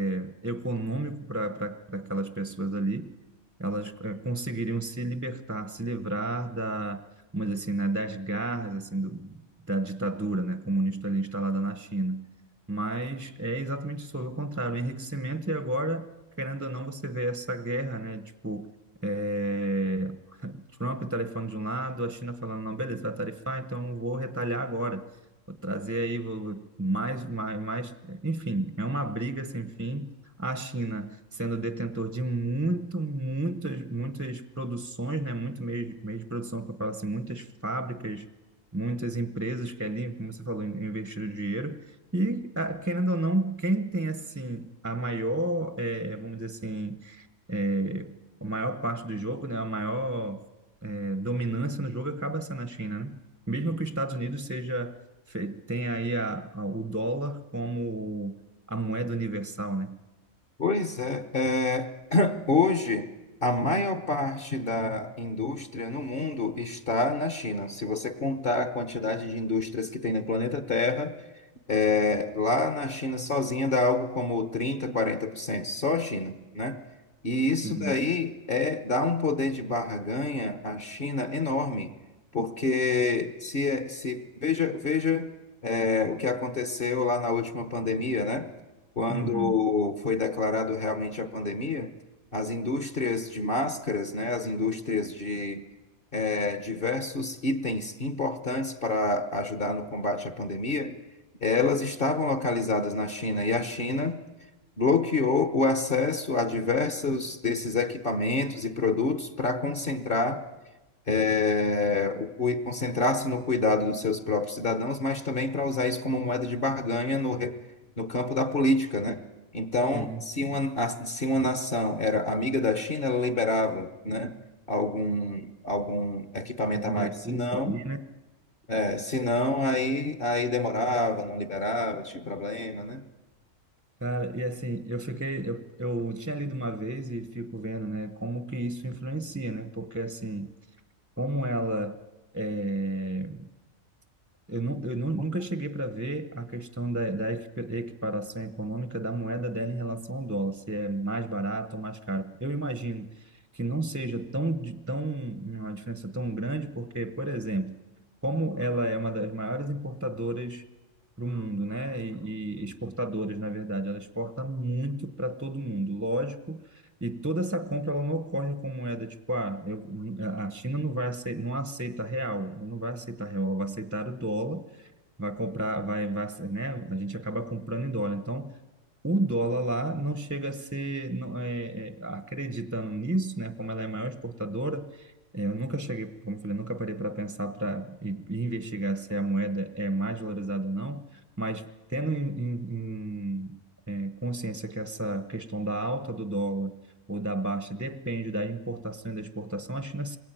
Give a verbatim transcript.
econômico para aquelas pessoas ali, elas eh, conseguiriam se libertar, se livrar da, vamos dizer assim, né, das garras assim, do, da ditadura, né, comunista ali instalada na China. Mas é exatamente sobre o contrário, o enriquecimento e agora, querendo ou não, você vê essa guerra, né, tipo, é, Trump tarifando de um lado, a China falando, não, beleza, vai tarifar, então vou retalhar agora. Vou trazer aí vou, mais, mais, mais, enfim, é uma briga sem fim. A China sendo detentor de muito, muitas, muitas produções, né, muito meio, meio de produção que eu falo assim, muitas fábricas, muitas empresas que ali, como você falou, investiram dinheiro. E, ah, querendo ou não, quem tem assim a maior, eh, vamos dizer assim, eh, a maior parte do jogo, né, a maior eh, dominância no jogo acaba sendo a China, né? Mesmo que os Estados Unidos seja fe- tenha aí a, a- o dólar como a moeda universal, né? Pois é, é, hoje a maior parte da indústria no mundo está na China. Se você contar a quantidade de indústrias que tem no planeta Terra, é, lá na China sozinha dá algo como trinta, quarenta por cento, só a China, né? E isso Uhum. daí é, dá um poder de barra-ganha à China enorme, porque se, é- se veja, veja é, o que aconteceu lá na última pandemia, né? Uhum. Quando foi declarado realmente a pandemia, as indústrias de máscaras, né, as indústrias de eh, diversos itens importantes para ajudar no combate à pandemia, elas estavam localizadas na China e a China bloqueou o acesso a diversos desses equipamentos e produtos para concentrar eh, o- o- concentrar-se no cuidado dos seus próprios cidadãos, mas também para usar isso como moeda de barganha no, re- no campo da política, né? Então, Uhum. se uma, a- se uma nação era amiga da China, ela liberava, né, algum, algum equipamento a Algum mais. Se recurso ali, não, né? é, se não, aí, aí demorava, não liberava, tinha problema, né? Cara, e assim, eu fiquei, eu, eu tinha lido uma vez e fico vendo, né, como que isso influencia, né? Porque assim, como ela é, eu, nu, eu nu- nunca cheguei para ver a questão da, da equipa- equiparação econômica da moeda dela em relação ao dólar, se é mais barato ou mais caro. Eu imagino que não seja tão, de- tão uma diferença tão grande, porque, por exemplo, como ela é uma das maiores importadoras para o mundo, né? E, e exportadoras, na verdade, ela exporta muito para todo mundo, lógico. E toda essa compra ela não ocorre com moeda tipo, ah, eu, a China não vai aceitar, não aceita real, não vai aceitar real, ela vai aceitar o dólar, vai comprar, vai, vai, né? A gente acaba comprando em dólar. Então, o dólar lá não chega a ser, não, é, é, acreditando nisso, né? Como ela é a maior exportadora, é, eu nunca cheguei, como eu falei, nunca parei para pensar para investigar se a moeda é mais valorizada ou não, mas tendo em, em- em, é, consciência que essa questão da alta do dólar ou da baixa depende da importação e da exportação, a China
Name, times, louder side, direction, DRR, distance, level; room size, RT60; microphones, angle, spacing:
voice 1, 0.0-3.1 3.6-7.0 7.3-9.4 9.7-12.2 12.7-16.1 16.4-18.7 19.0-25.0 25.5-38.3 38.7-50.4 50.8-53.2 53.5-55.0 55.3-58.4 58.7-60.0 77.6-77.9 89.1-89.5 119.9-120.6 126.7-128.0 134.0-140.5 141.2-142.0 142.3-143.5 144.5-157.8 158.2-160.6 161.2-174.9 175.2-178.5 179.0-193.6 193.9-196.7 197.1-200.2, right 2 dB, 10° right, 9 dB, 0.8 m, -31 dB
voice 2, 60.6-63.1 63.4-71.1 71.7-76.8 77.2-81.9 82.3-85.3 85.6-88.5 89.0-91.9 92.3-95.6 96.1-101.0 101.4-104.2 104.8-110.4 111.1-117.6 118.0-119.2 119.5-124.3 124.7-127.7 128.7-133.0, left 3 dB, 45° left, 8 dB, 1.3 m, -27 dB
26.5 x 22.0 x 9.2 m, 1.1 s
omnidirectional pair, 1.4 m